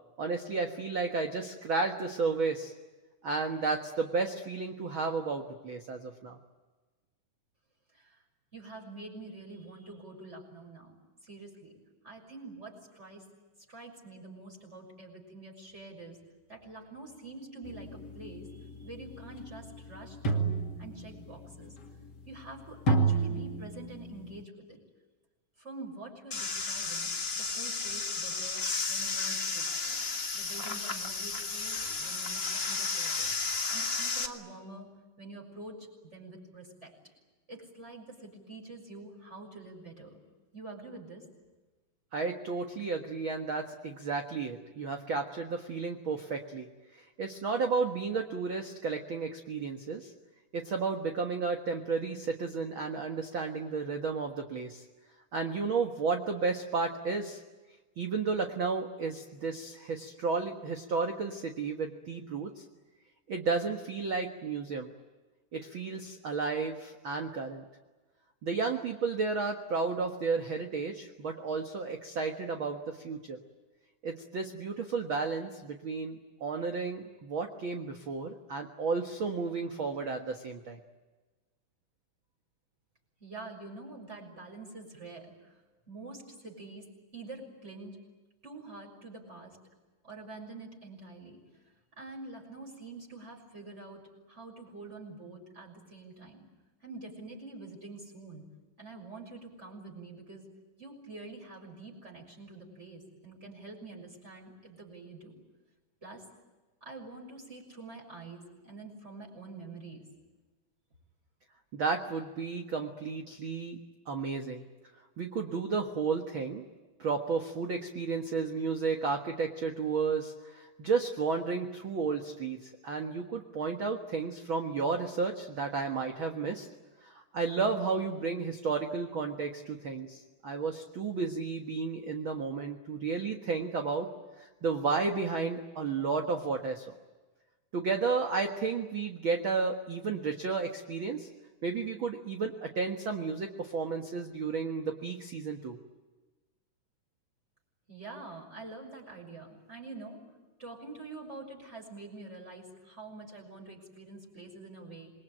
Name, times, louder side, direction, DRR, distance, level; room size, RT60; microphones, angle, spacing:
voice 1, 0.2-2.7 3.2-6.4 42.1-50.1 50.5-54.8 55.3-57.4 58.0-62.6 63.3-64.9 65.5-67.6 68.4-73.4 74.0-80.8 111.7-113.8 114.1-114.6 115.2-116.6 117.0-126.7 127.0-134.1 134.4-136.9 137.7-141.3 141.6-145.8, right 4 dB, 50° right, 4 dB, 1.7 m, -32 dB
voice 2, 7.9-8.2 8.5-10.9 11.2-11.7 12.0-13.2 13.7-16.2 16.5-20.5 20.8-21.7 22.3-24.8 25.6-28.6 28.9-30.0 30.3-33.3 33.7-34.9 35.2-36.9 37.5-40.2 40.5-41.2 83.2-85.6 85.9-88.0 88.4-89.6 90.0-91.4 92.0-96.4 96.8-98.4 98.8-100.5 100.8-105.3 106.0-106.2 106.8-110.1 147.9-150.2 150.6-155.1, right 3 dB, 15° right, 1 dB, 6.4 m, -46 dB
sound 1, 17.6-24.4, right 3 dB, 35° left, 2.2 m, -33 dB
sound 2, 26.3-34.3, left 4 dB, 90° left, 0.5 m, -33 dB
27.0 x 22.0 x 9.2 m, 1.2 s
omnidirectional pair, 4.1 m